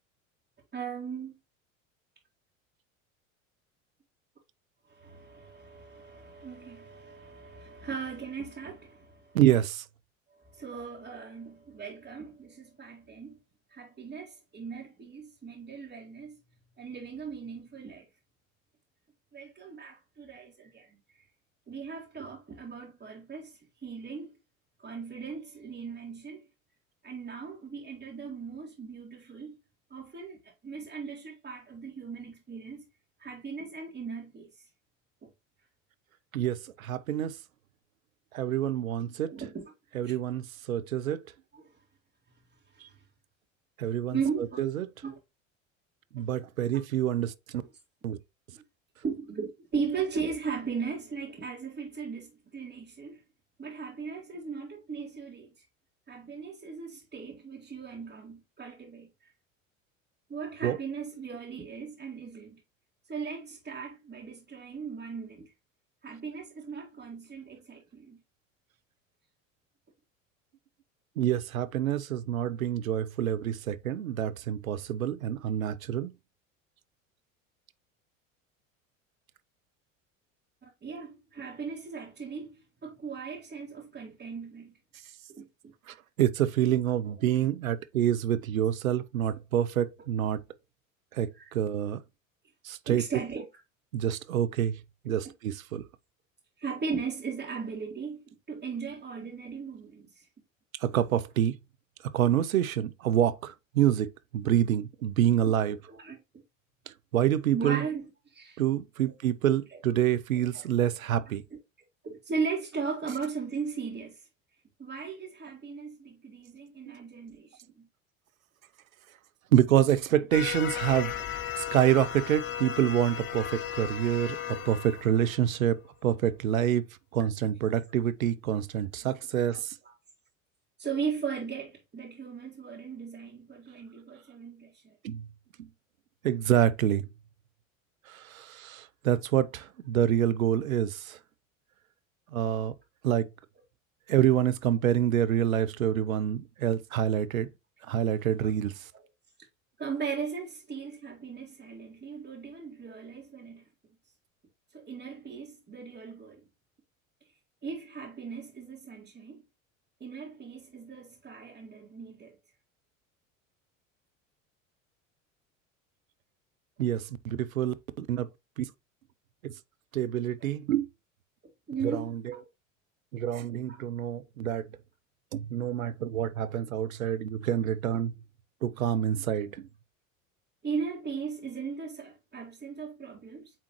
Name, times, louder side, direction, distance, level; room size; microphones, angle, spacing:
voice 1, 0.7-1.4 4.9-9.4 10.3-13.4 13.7-16.4 16.8-18.1 19.3-21.2 21.7-23.5 23.8-24.4 24.8-26.5 27.0-29.6 29.9-32.9 33.2-34.6 35.2-35.3 39.3-39.7 40.0-40.1 41.6-41.7 42.7-42.8 44.1-44.7 45.0-45.2 46.7-46.8 47.6-47.7 48.5-48.6 49.0-53.2 53.6-55.5 56.1-59.1 60.3-62.6 63.1-65.5 66.0-68.2 80.6-84.7 85.4-85.7 87.0-87.2 91.3-91.5 92.9-93.5 95.1-95.2 96.6-98.2 98.5-100.2 105.9-106.4 107.5-108.6 109.7-109.8 110.5-110.7 112.0-114.2 114.8-117.9 129.5-129.9 130.8-135.0 148.9-149.0 149.8-153.6 154.7-156.4 157.6-159.4 160.0-162.4 171.7-172.4 173.7-173.8 180.6-183.5, right 5 dB, 25° right, 2.2 m, -38 dB
voice 2, 9.3-9.8 36.3-37.4 38.3-39.3 39.9-41.2 42.8-42.9 43.8-44.2 44.6-44.9 46.1-47.6 48.0-48.2 60.6-60.8 71.2-76.1 85.9-90.4 91.1-92.0 92.6-93.0 93.9-94.8 95.0-95.8 100.8-101.6 102.1-105.8 106.9-107.8 108.6-111.4 116.9-117.0 119.5-121.1 121.6-126.8 127.1-129.7 135.0-135.2 136.2-137.1 138.1-141.2 142.3-142.7 143.0-143.3 144.1-147.5 147.9-148.7 166.8-168.3 168.6-168.7 169.4-169.5 169.9-170.9 171.8-172.3 173.1-174.6 175.3-178.1 178.6-179.7, right 11 dB, 85° right, 0.6 m, -27 dB
sound 1, 120.3-125.8, left 10 dB, 30° left, 0.6 m, -36 dB
8.6 x 3.7 x 3.0 m
hypercardioid pair, 75°, 41 cm